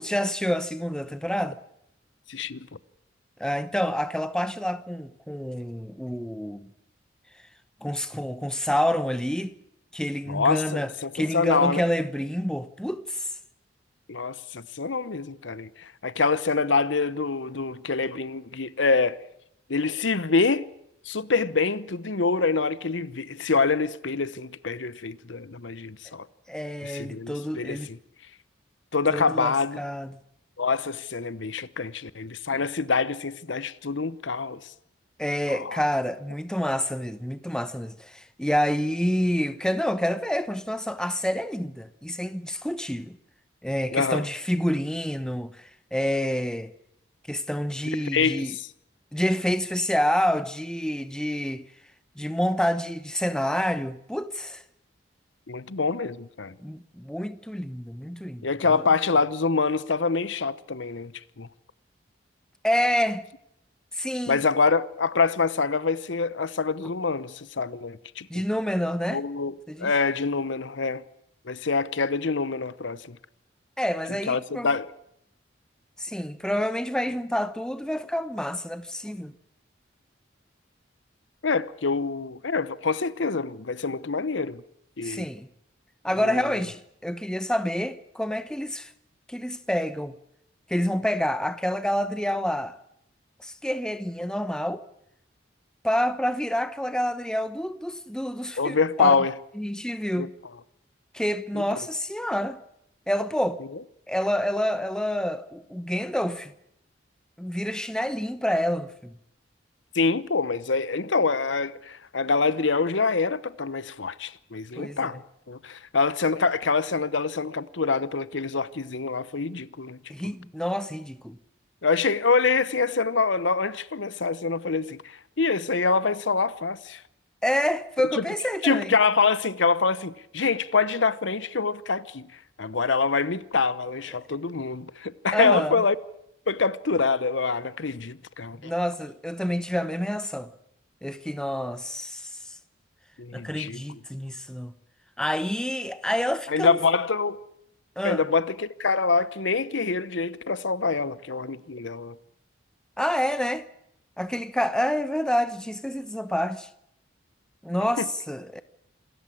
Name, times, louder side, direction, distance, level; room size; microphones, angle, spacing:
voice 1, 0.0-1.6 3.4-6.7 7.8-9.5 9.9-13.3 26.5-27.9 29.1-30.2 32.5-32.6 35.2-43.2 43.6-46.7 47.3-48.6 49.1-51.6 52.2-54.6 56.6-58.5 58.7-58.8 62.6-63.3 63.9-64.4 68.3-69.2 69.7-69.9 73.8-74.7 76.0-79.3 85.0-85.5 86.0-88.9 89.3-90.2 90.7-92.8 93.4-94.8 95.8-99.2 99.6-100.3 101.1-102.6 103.1-103.6 104.1-106.5 107.4-109.2 114.8-115.2 120.1-121.4 127.4-128.9 135.3-135.8 138.6-140.5 141.0-142.6 143.3-144.7 145.2-146.8 148.0-148.2 153.0-153.7 154.2-156.7 157.6-158.6, equal, 5° left, 0.9 m, -28 dB
voice 2, 2.3-2.7 10.3-11.8 14.1-19.2 19.7-20.7 21.1-26.3 26.8-28.0 28.9-29.8 30.6-34.7 35.5-35.8 43.9-44.3 48.0-48.6 55.5-56.5 58.4-61.1 61.4-61.5 64.3-68.3 69.1-71.0 71.5-73.2 74.3-74.9 81.4-84.6 85.0-85.3 86.2-86.4 98.6-99.3 100.2-100.3 101.5-101.6 109.9-120.0 121.8-127.0 128.1-128.2 128.6-132.3 132.6-135.9 136.5-138.7 143.2-143.8 146.5-147.4 148.0-152.2 158.0-158.1, left 4 dB, 80° left, 0.9 m, -25 dB
27.0 x 14.0 x 9.9 m
head